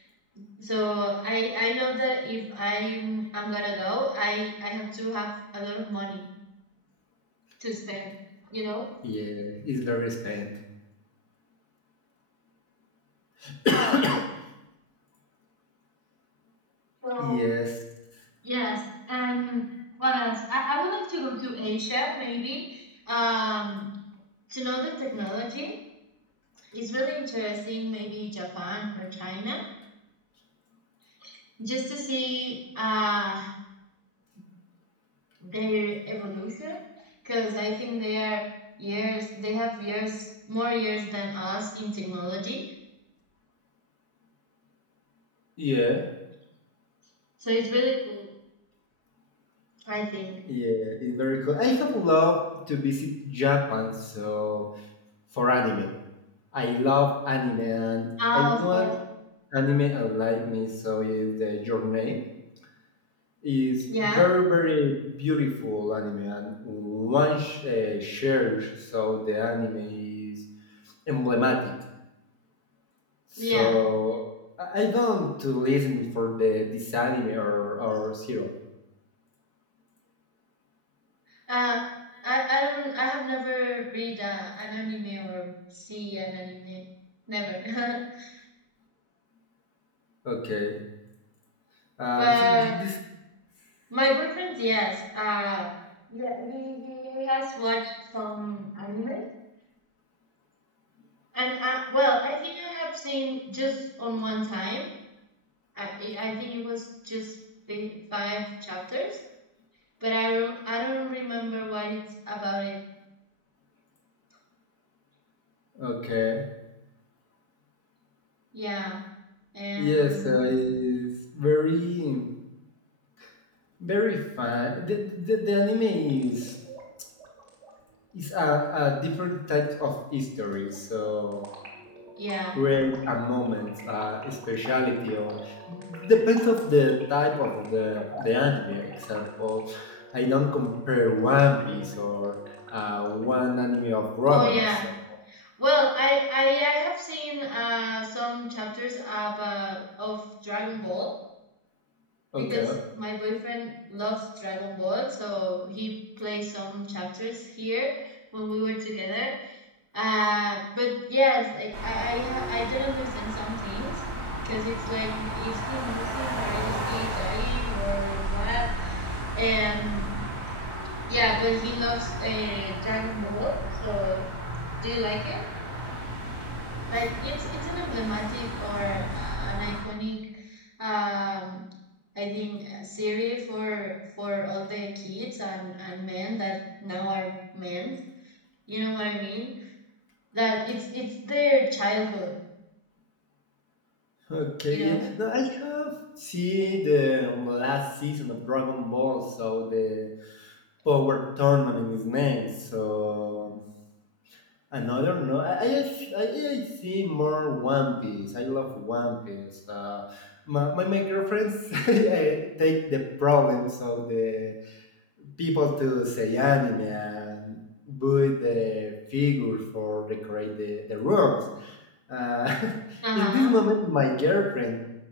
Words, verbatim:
So I I know that if I'm I'm gonna go, I I have to have a lot of money to spend, you know? Well, so yes, and what else? I, I would like to go to Asia maybe, um, to know the technology. It's really interesting, maybe Japan or China, just to see uh their evolution, because I think they are years, they have years, more years than us in technology. So it's really cool, I think. Yeah, it's very cool. I have loved to visit Japan, so for anime. I love anime, and I Ah, of course. want anime and like me, so is the Your Name is Yeah. very very beautiful anime, and one sh- uh, shares, so the anime is emblematic. Yeah. So I I don't to listen for the this anime or or zero. Uh, I I don't I have never read uh, an anime or see an anime. Never. Uh, so th- But this my boyfriend, yes. Uh, yeah, he he has watched some anime, and uh, well, I think I have seen just on one time. I I think it was just fi- five chapters, but I don't I don't remember what it's about it. Yeah, yes, uh, and it's very very fun. The, the, the anime is is a, a different types of history, so yeah, create a moment, uh, speciality, or depends of the type of the the anime. Example, I don't compare One Piece or uh, one anime of oh romance. yeah. So Well, I I I have seen uh some chapters about of Dragon Ball okay, because my boyfriend loves Dragon Ball, so he plays some chapters here when we were together. Uh, but yes, I I I, ha- I did understand some things because it's like, is he missing or is he dying or what? And yeah, but he loves uh, Dragon Ball. So do you like it? Like it's it's an emblematic or uh, an iconic, um I think, uh, series for for all the kids and and men that now are men. You know what I mean? That it's it's their childhood, okay, you yeah. know? No, I have seen the last season of Dragon Ball, so the Power Tournament is named. So another no, I I, I, I see more One Piece. I love One Piece. Uh, my, my my girlfriends eh, take the problems of the people to say anime and buy the figures for decorate the, the rooms. Uh, in this Uh-huh. moment, my girlfriend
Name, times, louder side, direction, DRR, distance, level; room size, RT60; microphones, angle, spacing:
voice 1, 0.6-6.3 7.6-8.1 8.5-8.9 17.0-17.4 18.4-18.8 19.1-19.7 20.0-23.9 24.5-25.7 26.7-29.6 31.2-33.5 35.4-36.8 37.2-38.4 38.8-42.7 47.4-48.3 49.9-50.4 58.2-58.9 63.9-64.2 73.4-73.8 81.5-81.8 82.2-86.8 87.3-88.4 92.2-92.8 93.9-95.7 96.1-99.2 101.3-104.9 105.8-107.4 107.7-109.2 110.0-112.0 112.3-112.8 118.5-119.0 119.5-120.4 132.2-132.6 144.3-144.8 145.3-151.1 152.3-159.6 159.9-164.0 164.4-170.1 171.1-174.3 174.8-175.4 176.9-181.6 182.2-188.0 188.7-189.7 190.3-192.3 194.7-195.0 223.0-223.5, left 1 dB, 10° right, -1 dB, 2.2 m, -29 dB
voice 2, 9.0-10.5 13.4-14.3 17.2-17.8 45.6-46.0 50.5-54.7 55.3-55.9 56.5-58.1 58.3-58.9 59.5-62.2 63.4-70.4 71.1-71.6 73.3-74.2 74.6-78.5 90.3-90.8 92.0-92.9 115.8-116.5 119.8-122.3 123.2-123.3 123.8-126.6 128.1-131.4 132.5-142.4 142.7-144.9 152.3-152.8 177.0-177.1 194.3-200.6 200.9-203.6 204.7-214.8 215.2-217.6 217.9-221.8 222.1-224.8, left 3 dB, 65° left, 2 dB, 1.9 m, -26 dB
sound 1, 125.9-143.9, right 1 dB, 85° right, 3.2 m, -45 dB
sound 2, 161.7-179.8, right 1 dB, 60° right, 3.4 m, -32 dB
13.0 x 5.9 x 6.3 m, 0.91 s
omnidirectional pair, 1.8 m